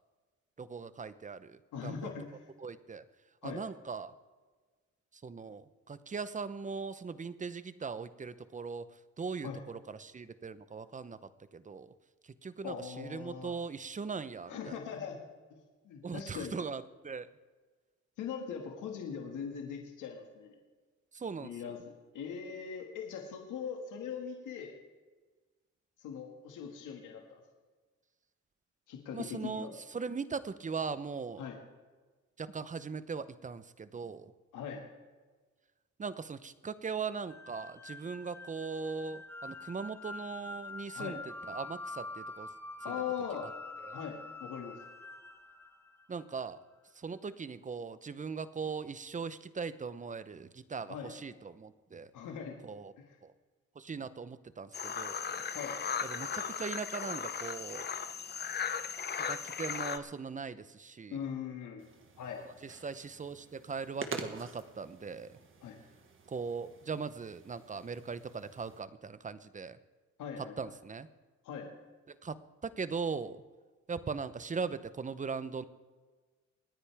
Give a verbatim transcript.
ロゴが書いてある段ボールとか届いてあはい。なんかその楽器屋さんもそのヴィンテージギター置いてるところどういうはい。ところから仕入れてるのか分かんなかったけど結局あなんか仕入れ元一あ。緒なんやみたいな思ったこ確かに。とがあってってなるとやっぱ個人でも全然できちゃいますね。そうフなんですよ。リーランス。えええ、じゃあそこ、それを見て、その、お仕事しようみたいになったんですか？きっかけまあそ的には。のそれ見た時はもはい。う若干始めてはいたんですけどはい。なんかそのきっかけはなんか自分がこうあの熊本のに住んではい。た天草っていうところに住んでた時があっああ、はてい。わかります。なんかその時にこう自分がこう一生弾きたいと思えるギターがはい。欲しいと思ってはい。こう欲しいなと思ってたんですけどはい。やっぱめちゃくちゃ田舎なんでこう楽器店もそんなないですうーし、ん。はい。まあ実際試奏して買えるわけでもなかったんではい。こうじゃあまずなんかメルカリとかで買うかみたいな感じではい。買ったんですね。はい。で買ったけどやっぱなんか調べてこのブランド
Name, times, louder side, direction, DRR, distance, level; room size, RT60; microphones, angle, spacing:
voice 1, 0.6-2.1 2.6-3.0 3.4-4.1 5.2-8.8 9.2-11.2 11.5-11.9 12.4-14.8 16.0-17.3 21.1-21.7 29.1-31.4 32.4-34.3 36.0-41.2 41.5-42.5 42.9-43.0 43.4-43.5 43.9-44.0 46.1-46.6 47.0-52.1 52.6-52.9 53.2-53.3 53.8-55.4 56.0-57.9 59.2-61.2 62.6-65.4 66.3-69.8 70.6-71.1 72.1-72.3 72.6-73.4 73.9-75.6, right 5 dB, 25° right, 14 dB, 0.8 m, -40 dB
voice 2, 1.7-2.4 3.4-3.6 9.4-9.6 12.6-13.5 14.5-15.2 15.8-16.6 18.2-20.6 21.4-21.8 22.1-24.7 26.0-27.4 28.9-29.7 31.4-31.6 34.5-34.8 40.9-41.2 42.8-43.5 43.9-44.8 50.9-51.1 52.1-52.6 53.0-53.2 55.5-55.8 61.1-61.8 62.2-62.4 65.6-65.8 70.2-70.6 71.4-71.7, left 7 dB, 85° left, 2 dB, 2.0 m, -40 dB
sound 1, 37.3-46.5, left 2 dB, 5° left, 1.8 m, -46 dB
sound 2, 54.7-60.0, left 7 dB, 35° left, 0.8 m, -37 dB
sound 3, 61.8-68.8, right 4 dB, 40° right, 1.6 m, -48 dB
26.0 x 9.8 x 3.5 m, 1.3 s
cardioid pair, 90°, 30 cm